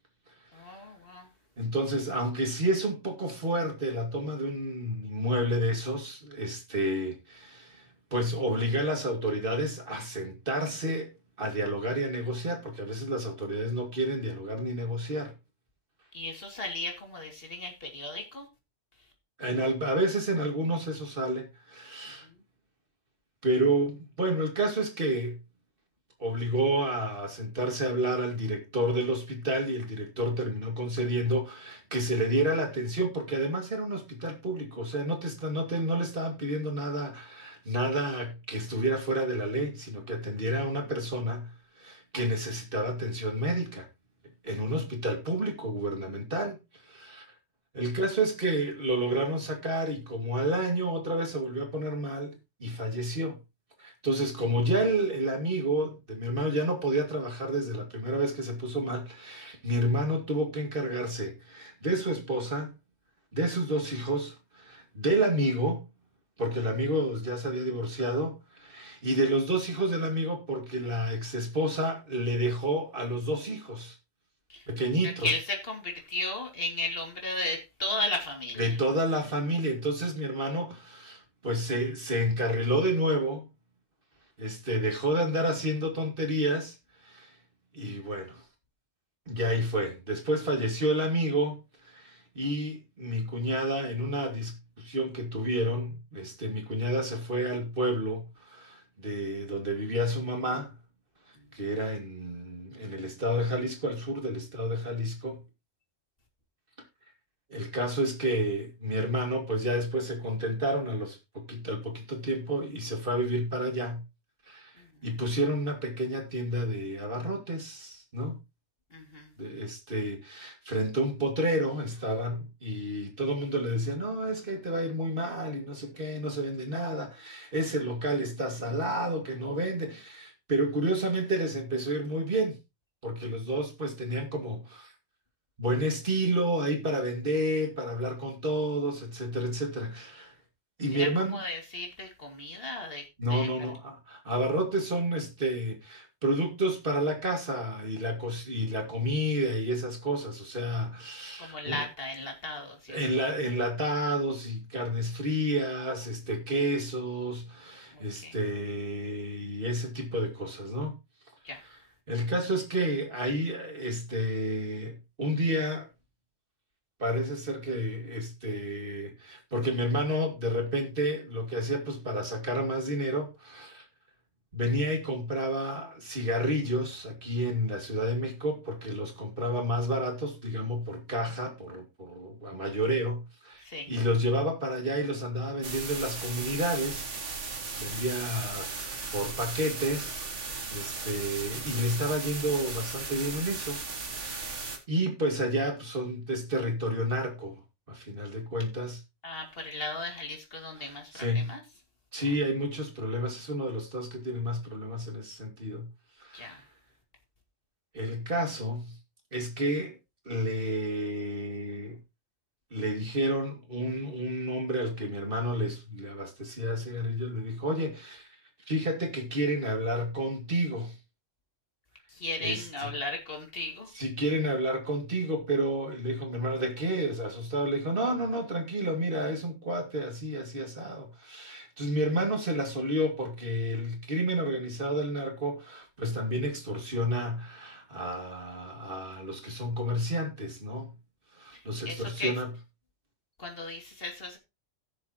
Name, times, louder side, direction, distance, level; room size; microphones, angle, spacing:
voice 1, 0.5-1.3 16.1-18.5 22.2-22.4 44.4-44.7 74.5-74.7 75.2-78.8 101.3-101.5 114.8-115.1 118.9-119.3 140.9-143.5 151.4-153.0 157.9-158.3 161.4-161.6 183.6-183.9 199.2-201.6 206.3-206.6 222.1-223.9 241.5-242.3 243.4-244.4, left 2 dB, 50° left, 2.7 m, -35 dB
voice 2, 1.6-11.1 11.4-15.3 19.4-22.3 23.4-25.4 26.2-43.9 44.4-47.3 47.7-53.4 53.8-62.7 63.3-65.9 66.4-73.9 74.7-75.4 78.5-83.5 84.4-86.8 87.0-87.3 87.7-88.4 89.3-100.7 101.5-105.4 107.5-114.0 114.5-114.7 115.0-118.4 119.4-132.6 133.0-134.9 135.6-140.3 140.8-141.4 143.2-151.9 152.9-160.9 161.5-165.9 167.0-173.9 174.5-187.1 187.8-193.8 194.1-194.5 194.9-197.6 197.9-199.0 200.8-201.5 202.1-205.9 206.2-206.6 207.9-209.0 209.3-210.0 210.3-212.0 212.7-218.3 218.7-221.0 222.4-223.0 224.0-240.9 241.4-242.6, right 1 dB, 45° right, 2.5 m, -30 dB
sound 1, 185.6-194.8, right 4 dB, 75° right, 1.9 m, -37 dB
16.5 x 6.8 x 2.9 m
omnidirectional pair, 1.2 m